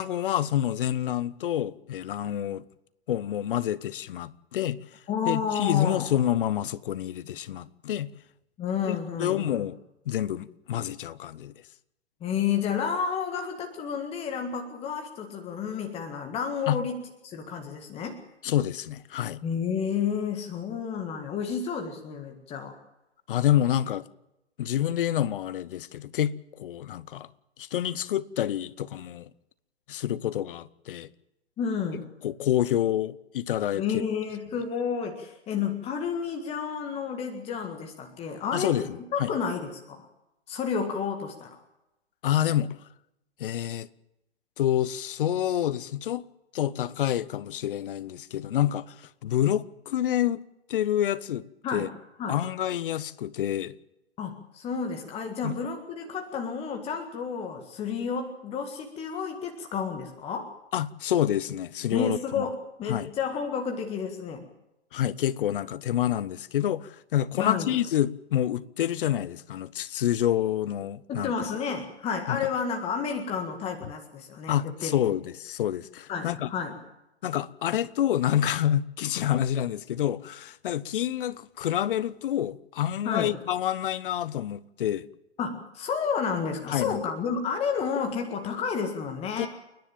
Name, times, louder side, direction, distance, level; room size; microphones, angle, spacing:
voice 1, 0.0-2.6 3.1-4.8 5.3-8.1 8.8-9.8 10.1-11.5 16.7-16.8 18.4-19.4 23.3-24.0 24.6-26.3 26.6-27.3 27.6-29.3 29.9-31.1 32.2-34.0 38.5-39.3 42.2-42.7 43.4-43.9 44.6-46.2 46.5-50.4 50.7-51.5 51.7-51.9 52.3-53.7 55.4-55.5 60.7-62.5 62.9-63.1 64.9-71.5 72.3-72.5 74.5-76.5 77.2-85.1 86.7-87.0 89.4-89.5, left 11 dB, 55° left, 0.9 m, -28 dB
voice 2, 5.1-6.1 8.6-9.7 12.2-18.2 19.4-22.8 31.6-32.1 33.7-38.9 39.1-40.1 40.5-41.6 51.6-51.9 52.2-52.4 54.2-60.5 61.9-64.5 67.4-67.8 71.1-74.9 76.1-76.8 83.0-83.4 85.4-89.5, left 6 dB, 20° left, 1.8 m, -31 dB
29.5 x 10.5 x 8.9 m
hypercardioid pair, 135°, 33 cm